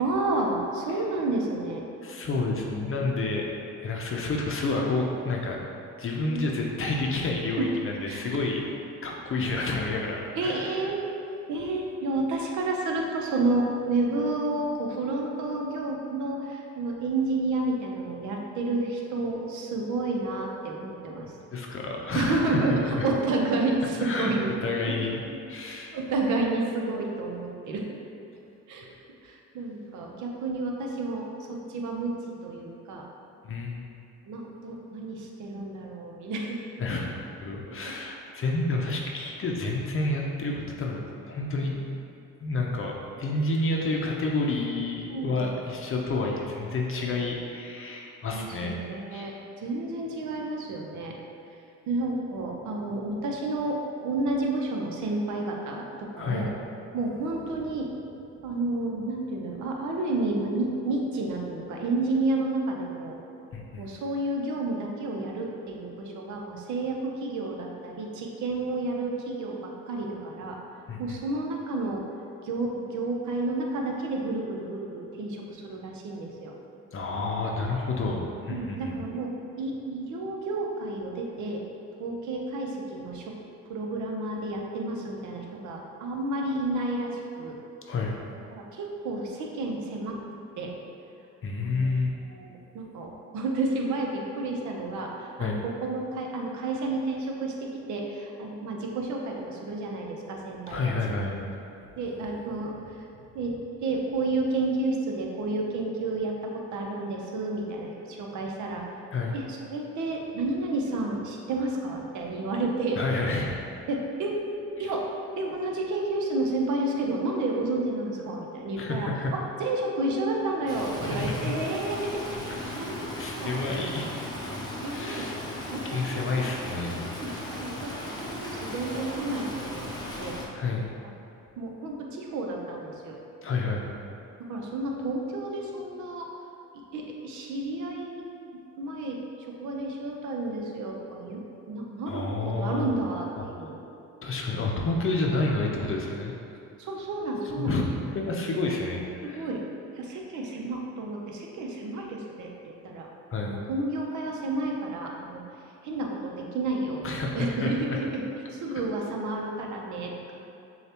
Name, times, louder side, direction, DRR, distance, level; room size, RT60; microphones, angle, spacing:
voice 1, 0.0-1.8 6.3-6.5 7.6-7.7 8.1-8.2 10.3-11.0 11.5-21.3 22.1-22.7 23.0-24.5 25.9-27.8 28.7-28.9 29.2-32.1 32.4-33.0 34.3-36.6 41.5-41.7 45.1-45.5 46.8-47.2 48.3-51.2 51.9-56.5 56.9-58.0 58.4-63.2 63.8-70.6 71.0-72.0 72.4-76.5 78.5-81.6 82.0-83.3 83.7-87.6 88.5-90.2 90.6-90.7 91.6-91.9 92.3-100.9 102.0-103.1 103.3-108.8 109.3-113.0 113.9-114.4 114.8-115.1 115.4-123.0 123.4-123.9 124.8-125.2 125.7-125.8 126.3-126.5 127.1-130.4 131.6-133.2 134.5-136.3 136.9-138.2 138.8-139.2 139.6-141.4 141.7-143.8 146.8-147.8 149.4-149.6 149.9-153.1 153.4-155.4 155.8-157.0 157.3-158.3 158.5-160.3, right 2 dB, 75° right, 0 dB, 0.7 m, -31 dB
voice 2, 2.0-3.5 3.8-5.6 6.0-8.6 9.0-10.9 21.5-23.1 24.0-24.3 24.6-25.2 25.5-25.9 33.4-33.9 36.8-37.1 37.4-41.8 42.4-48.7 49.1-49.3 56.2-56.5 63.5-63.8 70.9-71.2 76.9-79.0 87.9-88.2 91.4-92.1 95.4-95.6 100.7-101.4 109.1-109.3 113.0-113.6 118.8-119.3 121.0-121.4 122.7-122.8 123.2-124.2 124.9-125.3 125.8-127.1 130.5-130.9 133.4-133.9 142.1-142.9 143.3-143.5 144.2-146.3 147.6-149.5 153.3-153.6 157.0-158.0, left 3 dB, 45° left, -1 dB, 0.6 m, -29 dB
Stream, 120.7-130.4, left 1 dB, 15° left, 0.8 m, -37 dB
6.6 x 2.4 x 2.9 m, 2.7 s
cardioid pair, 90°, 30 cm